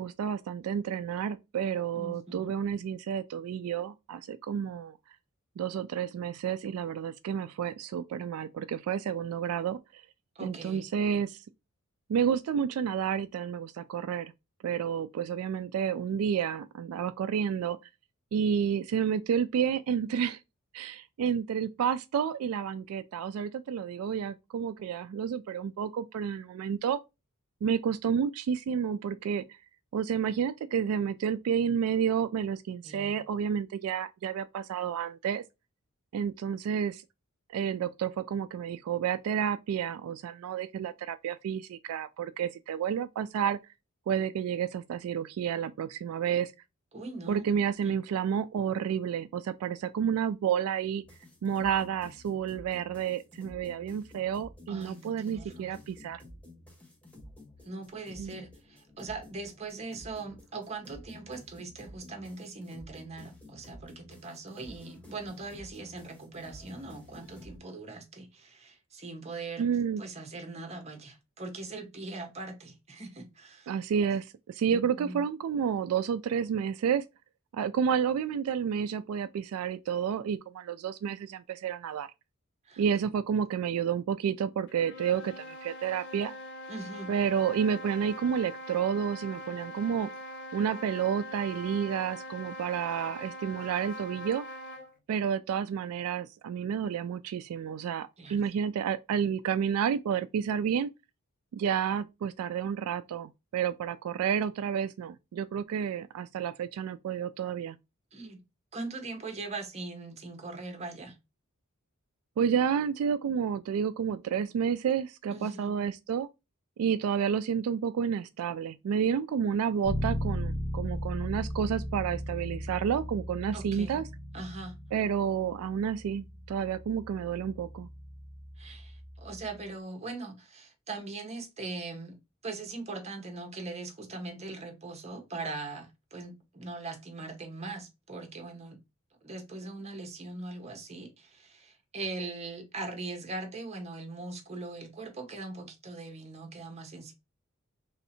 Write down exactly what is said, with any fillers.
gusta bastante entrenar, pero Ujú. tuve un esguince de tobillo hace como dos o tres meses y la verdad es que me fue supermal, porque fue de segundo grado. Okey. Entonces, me gusta mucho nadar y también me gusta correr, pero, pues, obviamente un día andaba corriendo y se me metió el pie entre entre el pasto y la banqueta. O sea, ahorita te lo digo ya como que ya lo superé un poco, pero en el momento me costó muchísimo porque, o sea, imagínate que se metió el pie ahí en medio, me lo Sí. esguincé, obviamente ya ya había pasado antes. Entonces, el doctor fue como que me dijo: "Ve a terapia, o sea, no dejes la terapia física, porque si te vuelve a pasar, puede que llegues hasta cirugía la próxima vez". Uy, no. Porque mira, se me Mm. inflamó horrible, o sea, parecía como una bola ahí morada, azul, verde, se me veía bien feo y Ay, no no, poder qué ni horror. siquiera pisar. No puede Mm. ser. O sea, después de eso, ¿o cuánto tiempo estuviste justamente sin entrenar? O sea, porque te pasó y, bueno, ¿todavía sigues en recuperación o cuánto tiempo duraste sin poder, Mm. pues, hacer nada, vaya? Porque es el pie aparte. Así es. Sí, yo creo que Ujú. fueron como dos o tres meses, ah, como al obviamente al mes ya podía pisar y todo, y como a los dos meses ya empecé a ir a nadar. Y eso fue como que me ayudó un poquito, porque te digo que también fui a terapia, Ujú. pero y me ponían ahí como electrodos, y me ponían como una pelota y ligas como para estimular el tobillo, pero de todas maneras a mí me dolía muchísimo. O sea, Claro. imagínate, al al caminar y poder pisar bien, ya, pues, tardé un rato, pero para correr otra vez no. Yo creo que hasta la fecha no he podido todavía. Mm, ¿cuánto tiempo llevas sin sin correr, vaya? Pues ya han sido como, te digo, como tres meses que ha Ujú. pasado esto y todavía lo siento un poco inestable. Me dieron como una bota con como con unas cosas para estabilizarlo, como con unas Okey. cintas, Ajá. pero aún así, todavía como que me duele un poco. O sea, pero bueno, también, este, pues, es importante, ¿no?, que le des justamente el reposo para, pues, no lastimarte más, porque, bueno, después de una lesión o algo así, el arriesgarte, bueno, el músculo, el cuerpo queda un poquito débil, ¿no?, queda más sensi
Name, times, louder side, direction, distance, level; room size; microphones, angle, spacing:
voice 1, 0.0-5.0 5.6-9.8 10.4-11.4 12.1-14.3 14.6-17.8 18.3-20.4 20.7-27.0 27.6-29.4 29.9-35.4 36.1-37.0 37.5-43.6 44.1-46.5 47.3-51.0 51.4-56.2 58.2-58.4 69.6-70.0 73.7-77.1 77.5-82.1 82.8-86.3 87.1-90.1 90.5-94.4 95.1-100.9 101.5-107.8 112.4-116.3 116.8-124.0 124.9-127.9, right 7 dB, 90° right, 0.3 m, -30 dB
voice 2, 1.9-2.5 10.3-10.9 32.8-33.2 46.9-47.5 54.7-55.8 57.6-69.7 70.0-73.7 74.7-75.2 82.6-82.8 86.7-87.1 98.2-98.4 108.1-108.4 108.7-111.2 115.3-115.9 123.5-124.1 124.3-124.7 128.6-132.2 132.4-138.8 139.2-147.1, right 3 dB, 30° right, 1.0 m, -41 dB
sound 1, 51.0-67.6, left 1 dB, 5° left, 0.9 m, -51 dB
sound 2, 84.7-95.0, left 1 dB, 55° left, 0.7 m, -43 dB
Bass guitar, 119.8-129.6, equal, 40° left, 1.2 m, -37 dB
3.2 x 2.7 x 4.1 m
head